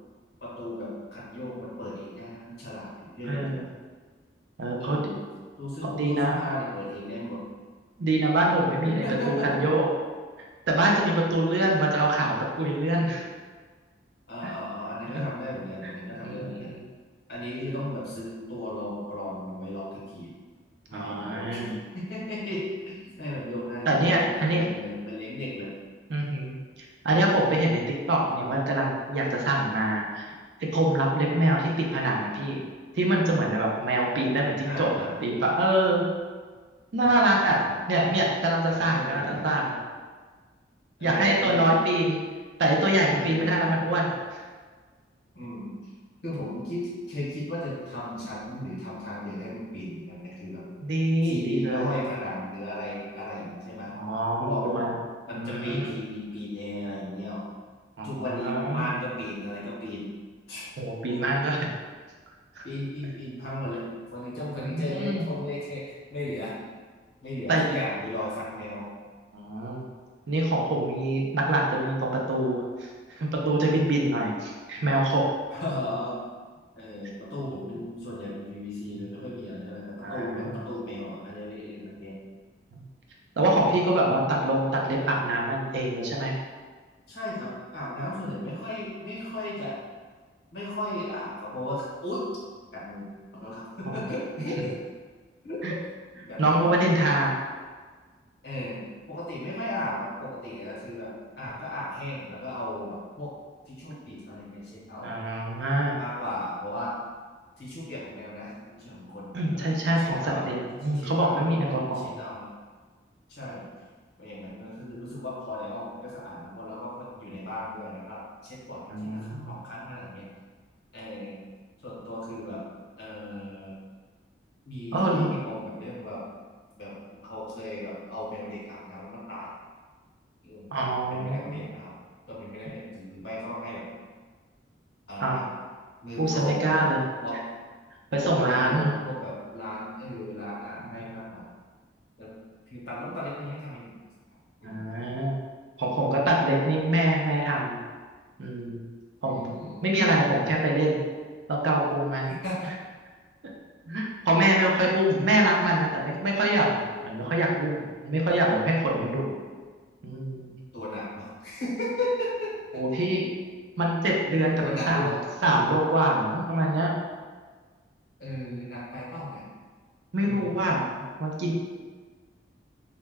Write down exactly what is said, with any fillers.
ประตูแบบคันโยกมันเปิดเองได้นะมันฉลาดเรื่องนี้เออเออเขาดีตู้เสื้อเขาดีนะตู้เสื้อผ้าเนี่ยเปิดเองได้หมดดีนะบ้านผมไม่มีเลยประตูคันโยกแต่บ้านจะมีประตูเลื่อนมันจะเอาข่าวตะกุยเลื่อนอ๋ออ๋ออ๋ออันนี้ก็ทำได้เหมือนกันอันนี้ก็ทำได้เหมือนกันอันนี้คือต้องแบบซื้อตัวรองกรอนมาไว้ล็อกอีกทีอ๋อให้มันโยกได้แต่เนี่ยอันนี้มันเลี้ยงเด็กเลยอืมอันนี้ผมไปเห็นในติ๊กต็อกเนี่ยมันกำลังอยากจะสั่งมาไอ้พรมรับเล็บแมวที่ติดผนังพี่ที่มันจะเหมือนแบบแมวปีนได้เหมือนจิ้งจกปีนปะเออน่ารักอ่ะเนี่ยเนี่ยกำลังจะสร้างกำลังจะสร้างอยากให้ตัวน้อยปีนแต่ตัวใหญ่ปีนไม่ได้แล้วมันอ้วนอืมคือผมคิดเคยคิดว่าจะทำชั้นหรือทำทางเดินให้มันปีนเหมือนกันนะคือแบบดีดีเลยห้อยผนังหรืออะไรอะไรอย่างนี้ใช่ไหมอ๋อมันมันจะปีนทีปีนปีนเองอะไรอย่างเงี้ยทุกวันนี้ม่านก็ปีนอะไรก็ปีนโอ้ปีนม่านก็ปีนปีนปีนพังหมดเลยเฟอร์นิเจอร์เฟอร์นิเจอร์เละทงเละเทะไม่เหลือไม่เหลือทุกอย่างมีรอยฟันแมวอ๋อนี่ของผมมีหลักๆจะมีตรงประตูประตูจะบินบินหน่อยแมวขบเออประตูผมเป็นส่วนใหญ่เป็น พี วี ซี เลยไม่ค่อยมีอะไรเท่าไหร่ประตูแบบประตูแมวอ่ะมันจะเล็กๆแบบนี้แต่ว่าของพี่ก็แบบว่าตัดลงตัดเล็บอาบน้ำมันเองใช่ไหมใช่ครับอาบน้ำส่วนใหญ่ไม่ค่อยไม่ค่อยจะไม่ค่อยอาบครับเพราะว่าอุ๊ยแบบมือขอโทษครับน้องรู้ว่าเดินทางเออปกติไม่ค่อยอาบครับปกติก็คือแบบอาบก็อาบแห้งแล้วก็เอาแบบพวกทิชชู่เปียกอะไรเงี้ยเช็ดเอามากกว่าเพราะว่าทิชชู่เปียกของแมวนะไม่ใช่ของคนใช่ใช่ของสัตว์เลี้ยงเขาบอกไม่มีแอลกอฮอล์ใช่อย่างนั้นก็คือรู้สึกว่าพอแล้วก็สะอาดหมดแล้วก็อยู่ในบ้านด้วยแล้วก็เช็ดบ่อยทีละครั้งสองครั้งอะไรอย่างเงี้ยเออส่วนตัวคือแบบเออมีที่มีบอกแบบเรื่องแบบแบบเขาเคยแบบเอาแมวเด็กอาบน้ำแล้วตายเป็นไม่ได้เด็กนะครับตัวเป็นไม่ได้เด็กหรือไม่ก็ให้แบบผู้สัญญาเลยไปส่งร้านพวกแบบร้านเออร้านอาหารให้มากกว่าคือตัดลูกตัดเล็บนี้ทำอ่าของผมก็ตัดเล็บนี่แม่ให้ทำอืมผมไม่มีอะไรผมแค่ไปเล่นแล้วเกาพุงมันพอแม่ไม่ค่อยอุ้มแม่รักมันแต่ไม่ไม่ค่อยอยากไม่ค่อยอยากอุ้มไม่ค่อยอยากให้คนมาดูตัวหนักโอ้พี่มันเจ็ดเดือนแต่มันสามสามโลกว่าประมาณนี้เออหนักไปเปล่าเนี่ยไม่รู้ว่ามันกิน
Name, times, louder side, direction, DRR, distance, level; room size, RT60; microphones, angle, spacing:
voice 1, 0.4-3.5 4.8-5.3 5.6-7.4 8.8-9.6 14.3-16.7 17.3-20.3 20.9-21.7 21.9-25.7 34.6-35.2 37.0-37.8 38.7-39.5 41.0-41.8 43.2-43.6 45.3-45.8 46.2-50.6 51.2-53.9 54.4-54.8 55.3-57.4 58.0-60.1 60.5-60.6 61.1-61.2 62.6-63.8 64.1-66.5 67.2-68.9 75.5-76.2 76.8-82.1 87.1-89.7 90.5-92.2 92.7-93.1 93.3-94.8 95.4-95.7 96.1-96.7 98.4-98.8 99.1-101.1 101.4-103.3 103.7-105.1 105.9-107.0 107.6-109.7 110.0-110.5 110.9-112.5 113.3-113.6 114.2-120.3 120.9-121.4 121.8-122.6 123.0-123.8 124.7-126.2 126.8-129.5 130.4-130.7 131.1-131.9 132.3-133.8 135.1-135.4 136.0-136.8 137.2-137.4 138.1-141.5 142.2-142.3 142.7-143.9 144.6-144.9 149.2-149.9 152.4-152.7 158.9-159.4 160.7-162.8 164.4-165.2 168.2-169.4 170.2-170.8, left 1 dB, 60° left, -6 dB, 0.8 m, -35 dB
voice 2, 3.3-3.6 4.6-5.1 6.0-6.4 8.0-9.9 10.4-13.2 14.4-14.5 15.1-15.2 15.8-15.9 16.2-16.8 20.9-21.8 23.9-24.7 26.1-30.3 30.7-32.6 33.0-36.0 36.9-39.8 41.0-42.2 42.6-44.4 50.8-51.9 53.9-54.9 55.3-55.9 58.0-58.9 60.8-61.6 62.6-62.7 64.5-65.2 67.5-67.8 69.3-69.9 70.3-75.2 80.0-80.5 82.8-82.9 83.4-86.3 93.9-94.0 95.6-95.7 96.4-97.3 105.0-106.0 109.3-112.1 118.9-119.6 124.9-125.3 130.7-131.7 135.2-135.4 136.2-137.0 138.1-138.9 141.1-141.2 144.6-145.4 145.8-147.8 148.4-148.8 149.2-149.5 149.8-151.0 151.5-152.3 153.9-159.2 160.0-160.6 162.7-163.3 163.8-165.1 165.4-166.9 170.1-171.5, right 1 dB, 70° right, -1 dB, 0.4 m, -25 dB
2.1 x 2.1 x 3.3 m, 1.4 s
head